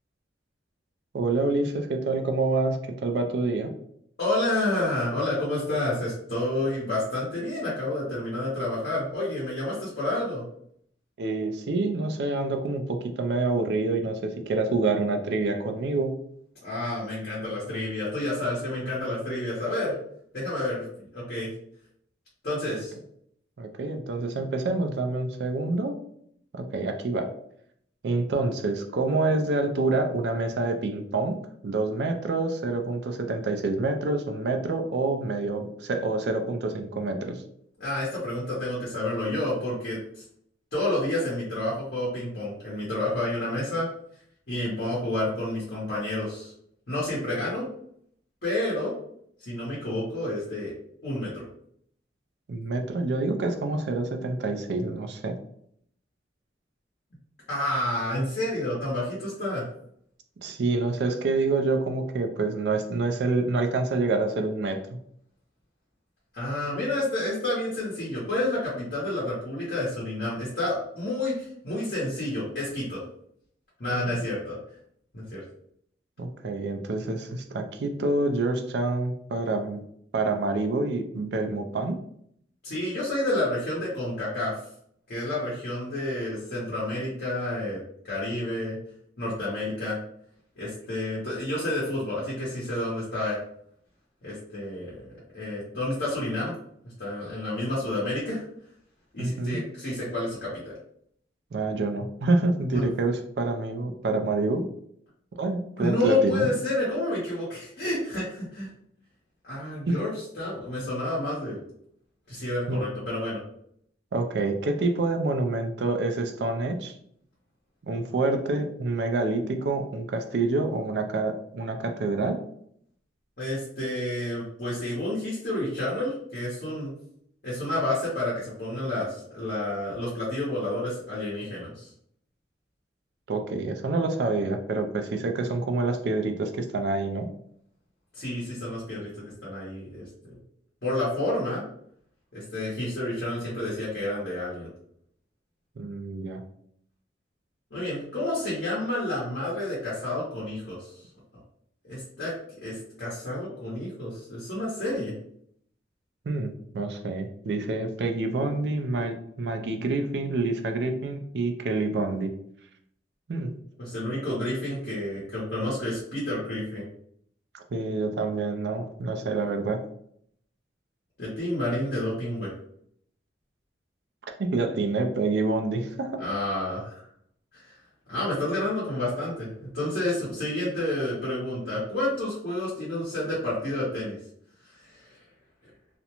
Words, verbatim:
Hola Ulises, ¿qué tal? ¿Cómo vas? ¿Qué tal va tu día? Hola, hola, ¿cómo estás? Estoy bastante bien, acabo de terminar de trabajar. Oye, ¿me llamaste por algo? Eh, sí, no sé, ando como un poquito medio aburrido y no sé si quieras jugar una trivia conmigo. Ah, me encantan las trivias. Tú ya sabes que me encantan las trivias. A ver, déjame ver. Ok, entonces, Ok, entonces empecemos, dame un segundo. Ok, aquí va. Entonces, ¿cómo es de altura una mesa de ping pong? ¿Dos metros, cero punto setenta y seis metros, un metro o medio ce- o cero punto cinco metros? ah, esta pregunta tengo que saberlo yo porque todos los días en mi trabajo juego ping pong. En mi trabajo hay una mesa y me pongo a jugar con mis compañeros. No siempre gano, pero si no me equivoco es de un metro. ¿Un metro? Yo digo que es como cero punto setenta y seis, no sé. Ah, ¿en serio? ¿Tan bajito está? Sí, no sé, es que digo yo como que pues no es, no es el, no alcanza a llegar a ser un metro. Ah, mira, está, está bien sencillo. ¿Cuál es la capital de la República de Surinam? Está muy, muy sencillo. Es Quito. Nada, no es cierto. No es cierto. Ok, entonces está Quito, Georgetown, Param- Paramaribo y Belmopan. Sí, yo soy de la región de CONCACAF, que es la región de Centroamérica, eh, Caribe, Norteamérica. Este, ento- yo sé de fútbol, así que sí sé dónde está, este, eh, dónde está Surinam. Está en la misma Sudamérica. Y sí, sí, Ujú. sí sé cuál es su capital. Ah, yo no. Diré que es Paramaribo, Paramaribo. Ah, le, le No atiné. puede ser, ¿cómo me equivoqué? Ah, Georgetown, me sonaba más de que sí era el Mm. correcto, pero bueno. Ok, ¿qué tipo de monumento es Stonehenge? ¿Un fuerte, un megalítico, un castillo o una, ca- una catedral? Este, pues según History Channel, que es un, es una base para que se pongan las, la- los platillos voladores alienígenas. Ok, eso no lo sabía, pero pues sí sé que son como las piedritas que están ahí, ¿no? Sí, sí son las piedritas que están ahí, este. Por la forma, este, History Channel siempre decía que eran de Alien. Mm, ya. Muy bien, ¿cómo se llama la madre de casado con hijos? Está es casado con hijos, es una serie. Mm, no sé. Dice Peggy Bondi, Ma- Maggie Griffin, Lisa Griffin y Kelly Bondi. Mm, Pues el único Griffin que, que conozco es Peter Griffin. sí, yo también no, no sé la verdad. De Team Marín de Dopingüe. La tiene Peggy Bondi. Ah, ah, me estás ganando con bastante. Entonces, siguiente pregunta. ¿Cuántos juegos tiene un set de partido de tenis?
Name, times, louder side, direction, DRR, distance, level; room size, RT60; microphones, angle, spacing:
voice 1, 1.1-3.7 11.2-16.1 22.7-22.8 23.6-25.9 26.5-27.3 28.0-37.4 52.5-55.3 60.4-65.0 73.9-74.1 76.2-79.8 80.1-82.0 99.2-99.6 101.5-104.7 105.4-106.5 109.9-110.0 112.7-112.8 114.1-116.9 117.8-122.4 133.3-137.3 145.8-146.4 156.3-162.3 163.3-163.5 167.5-169.8 174.4-176.1, right 3 dB, 65° right, 6 dB, 0.4 m, -27 dB
voice 2, 4.2-10.4 16.6-20.0 20.3-21.5 22.4-22.9 37.8-40.2 40.7-43.9 44.5-46.5 46.9-47.7 48.4-48.9 49.4-50.7 51.0-51.4 57.5-59.6 66.3-73.0 73.8-74.6 75.1-75.4 82.6-84.5 85.1-87.8 88.0-88.8 89.2-90.0 90.6-93.4 94.2-95.1 95.3-96.5 97.0-98.4 99.1-100.7 102.7-102.8 105.8-108.7 109.4-110.1 110.4-111.6 112.3-113.4 123.4-126.9 127.4-131.9 138.1-139.1 139.4-140.4 140.8-141.6 142.3-144.7 147.7-151.0 151.8-152.3 152.6-155.1 163.8-166.9 171.2-172.5 176.2-177.1 177.5-177.8 178.1-184.2 184.7-185.2, left 1 dB, 55° left, -6 dB, 0.9 m, -29 dB
2.5 x 2.1 x 2.9 m, 0.68 s
head